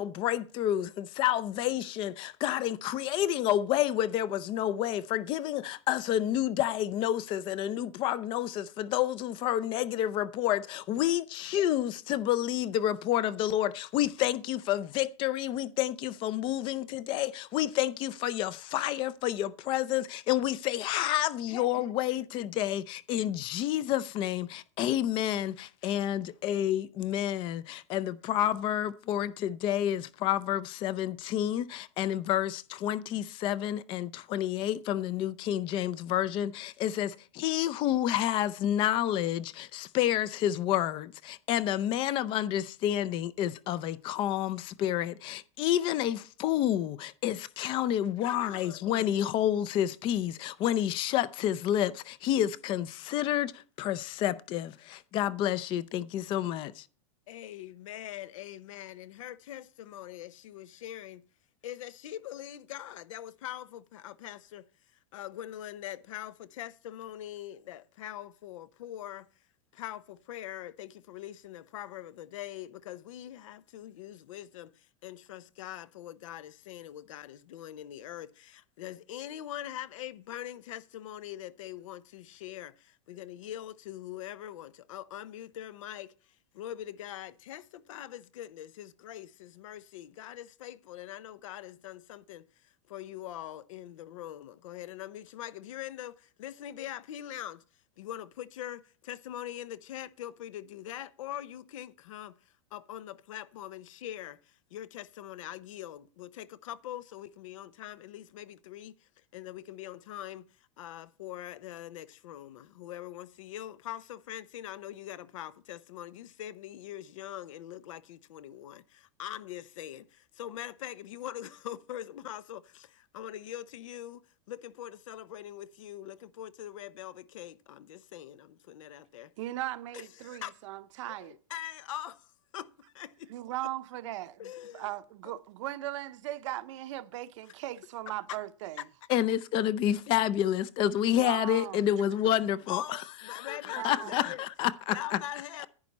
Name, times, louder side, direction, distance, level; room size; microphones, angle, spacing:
voice 1, 0.0-56.8 139.1-143.0 143.3-145.2, left 12 dB, 30° left, 0.5 m, -29 dB
voice 2, 48.2-48.8 57.3-61.2 61.6-64.7 65.1-69.3 69.7-86.1 86.5-92.5 92.9-97.6 98.0-102.3 102.7-110.5 110.8-129.3 129.9-130.5 131.1-132.3 132.5-133.3 134.4-134.9 135.2-135.3 138.8-138.9 141.7-141.8 142.7-144.4 144.9-145.7, left 12 dB, 75° left, 0.8 m, -43 dB
voice 3, 129.4-131.4 133.3-138.8 141.1-141.9 143.8-144.2, right 15 dB, 65° right, 0.8 m, -38 dB
10.5 x 9.8 x 4.2 m
supercardioid pair, 155°, 17 cm